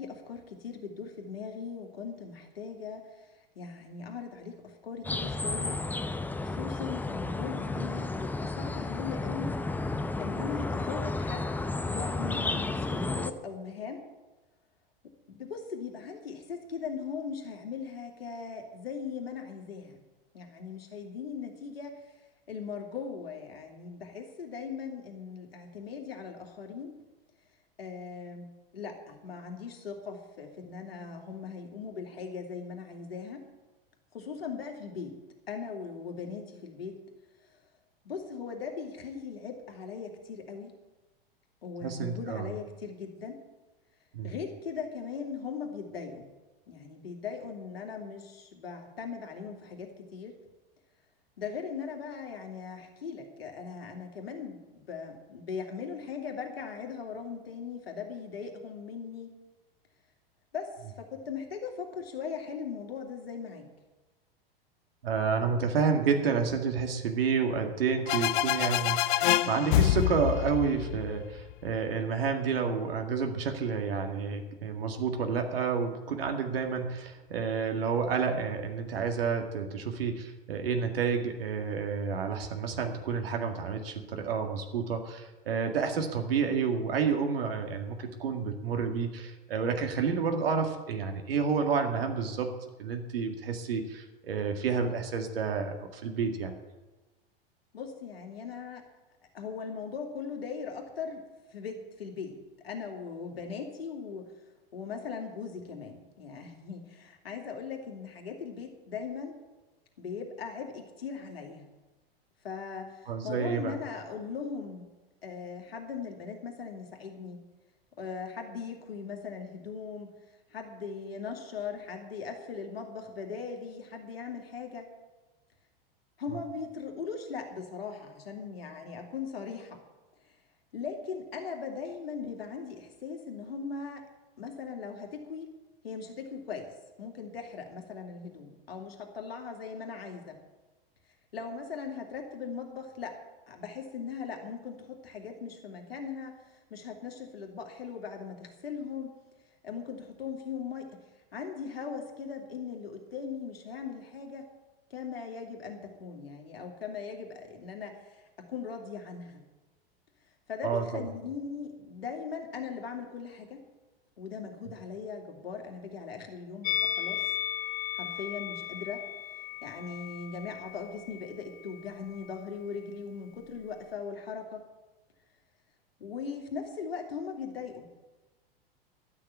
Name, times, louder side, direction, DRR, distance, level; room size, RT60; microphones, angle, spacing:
voice 1, 0.0-3.3 3.5-9.5 10.0-11.5 11.8-14.0 15.3-20.0 20.3-22.0 22.5-26.9 27.8-28.4 28.7-33.4 34.1-35.1 35.5-37.0 38.0-40.7 41.6-43.4 44.2-46.3 46.7-50.3 51.4-59.4 60.5-63.7 97.7-98.9 99.3-101.2 101.5-102.4 102.6-104.2 104.7-109.4 110.0-111.7 112.4-114.9 115.2-117.4 118.0-120.1 120.5-124.9 126.2-129.8 130.7-134.0 134.4-135.5 135.8-140.4 141.3-143.2 143.5-146.4 146.7-149.2 149.6-151.0 151.3-154.5 154.9-159.4 160.5-163.6 164.2-167.3 167.9-169.1 169.6-174.6 176.0-177.9, left 6 dB, 75° left, 2 dB, 2.6 m, -39 dB
sound 1, 5.0-13.3, left 3 dB, 5° left, 0.6 m, -32 dB
voice 2, 41.8-42.5 44.1-44.3 65.0-92.5 92.8-96.5 113.1-113.7 126.3-126.4 160.6-161.1, right 6 dB, 70° right, 4 dB, 1.9 m, -30 dB
sound 2, 68.1-71.7, left 15 dB, 55° left, 0.5 m, -27 dB
Musical instrument, 166.6-171.9 172.1-172.3, left 11 dB, 30° left, 1.5 m, -35 dB
12.0 x 7.0 x 9.8 m, 1.2 s
figure-of-eight pair, 95°, 30 cm